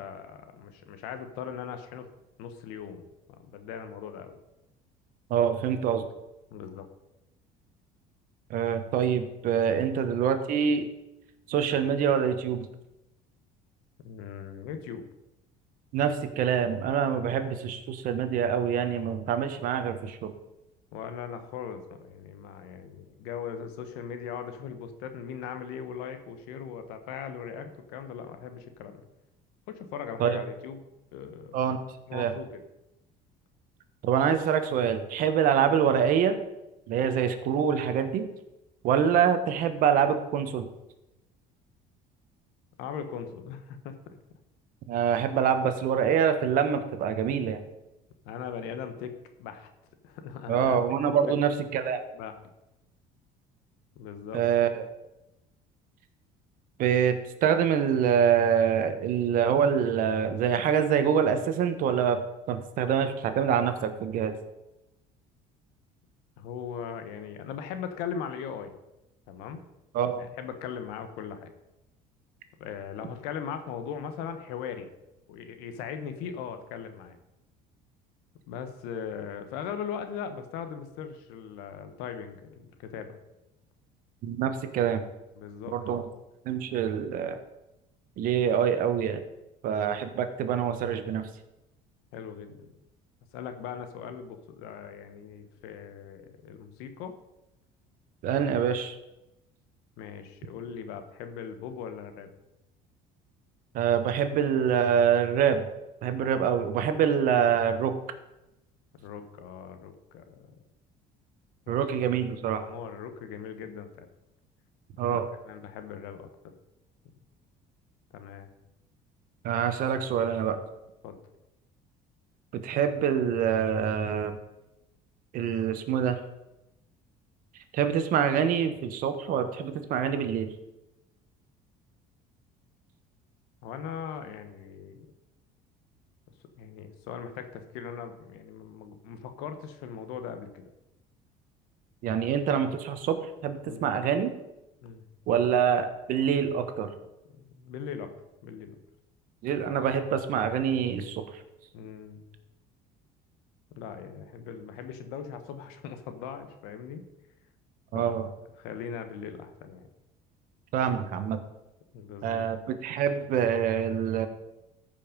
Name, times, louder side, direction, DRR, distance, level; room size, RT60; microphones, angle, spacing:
voice 1, 0.0-2.1 2.4-4.3 6.5-6.9 9.8-10.0 14.0-15.1 20.9-29.0 29.7-30.8 31.1-31.7 32.1-32.6 42.8-44.2 48.2-49.1 49.4-49.7 50.0-50.8 51.1-51.5 52.1-52.4 53.9-54.4 66.4-68.7 69.3-69.6 70.2-71.5 72.6-74.9 75.3-77.2 78.5-83.2 85.4-86.1 92.1-92.7 93.3-97.2 100.0-102.3 109.0-110.3 111.7-111.8 112.6-114.1 115.1-116.5 118.1-118.5 121.0-121.2 133.6-135.1 136.6-140.7 143.7-143.9 144.8-145.0 147.3-148.1 148.4-148.8 151.7-152.3 153.8-157.0 157.9-158.2 158.6-159.9 161.9-162.5, left 7 dB, 85° left, 8 dB, 1.3 m, -39 dB
voice 2, 5.3-6.0 8.5-10.9 11.5-12.7 15.9-20.3 30.2-30.4 31.5-31.8 32.1-32.3 34.0-36.4 36.9-38.3 38.8-40.7 44.9-47.6 50.5-52.0 54.3-54.8 56.8-62.2 62.5-64.4 69.9-70.2 84.2-85.0 85.7-86.0 86.4-87.4 88.2-89.2 89.6-91.3 98.2-98.9 103.7-105.7 106.0-108.0 111.7-112.6 115.0-115.3 119.4-120.6 122.5-124.4 125.3-126.2 127.7-130.5 142.0-144.3 145.3-146.9 149.4-151.2 157.9-158.3 160.7-161.4 162.2-164.3, right 8 dB, 60° right, 9 dB, 1.1 m, -25 dB
14.0 x 5.5 x 5.2 m, 0.94 s
cardioid pair, 130°, 16 cm